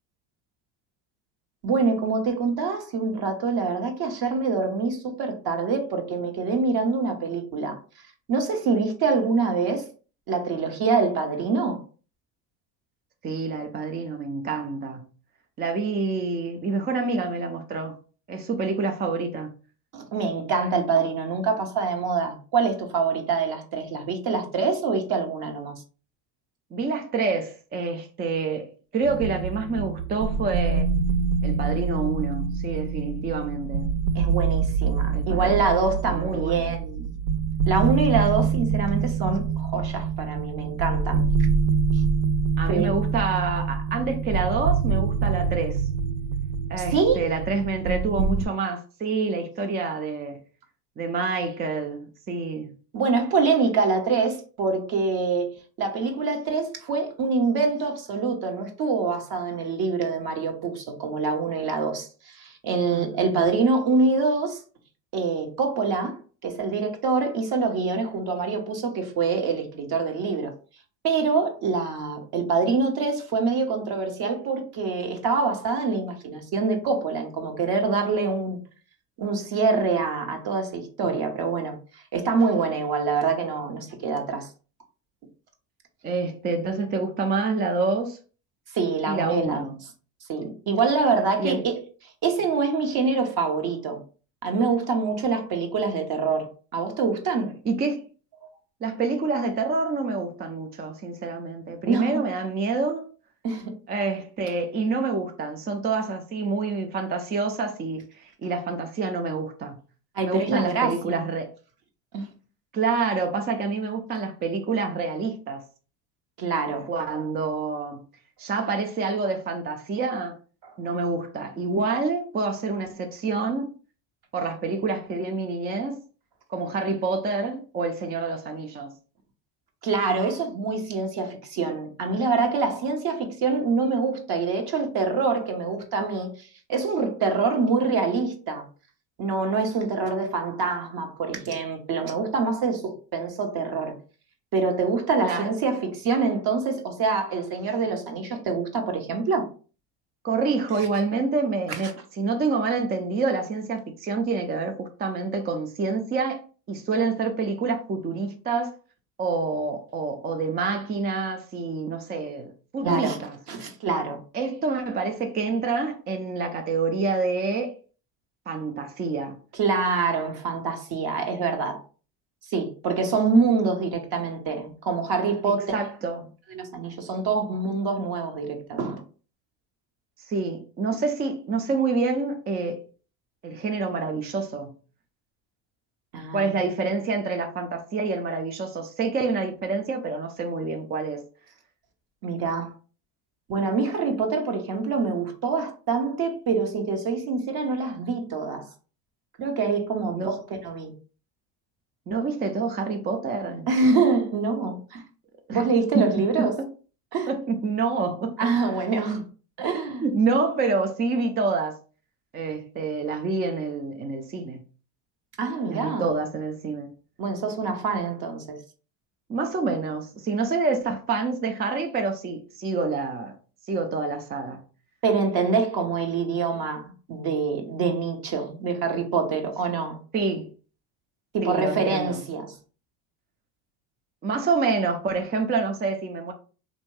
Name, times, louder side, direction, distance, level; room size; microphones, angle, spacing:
voice 1, 1.6-7.8 8.3-9.9 10.3-11.8 19.9-25.7 34.1-37.1 37.7-41.3 42.7-42.9 46.9-47.2 52.9-64.6 65.1-70.5 71.0-78.6 79.2-81.8 82.1-84.5 88.7-89.7 90.3-91.7 92.2-94.0 94.4-97.5 101.9-102.2 103.4-103.7 110.1-111.2 112.1-112.3 116.4-116.9 129.8-138.6 139.2-143.9 144.5-149.5 151.8-151.9 162.8-163.2 163.5-164.2 169.5-171.8 172.5-175.7 176.5-179.0 186.1-186.5 192.2-192.7 193.5-198.7 199.4-200.9 203.7-205.0 205.5-206.5 207.1-207.3 208.4-209.2 209.6-210.0 215.4-216.1 217.2-218.6 225.0-230.0 231.3-232.5, right 4 dB, 50° right, 1.1 m, -25 dB
voice 2, 13.2-15.1 15.6-18.0 18.3-19.5 26.7-30.9 31.4-33.9 35.1-35.6 36.1-36.7 42.6-45.8 46.7-50.4 51.0-52.7 62.9-63.4 86.0-88.2 89.0-89.8 91.4-91.6 97.7-98.1 98.8-103.1 103.9-109.8 110.2-111.5 112.7-115.6 116.9-118.0 118.4-120.4 120.8-123.8 124.3-126.0 126.5-129.0 145.2-145.5 150.2-158.8 159.2-163.3 164.3-167.7 168.5-169.4 175.5-176.3 180.3-182.8 183.4-184.8 186.3-191.2 200.1-200.4 202.1-203.7 205.5-205.7 205.9-206.7 207.3-208.5 210.0-211.7 212.3-214.6 215.7-216.9 219.3-223.4 223.7-224.6 230.1-230.5 231.4-232.2 234.2-236.3, right 4 dB, 25° right, 0.3 m, -27 dB
sound 1, 29.0-48.4, right 6 dB, 80° right, 0.6 m, -25 dB
3.4 x 2.6 x 3.1 m
supercardioid pair, 100°, 49 cm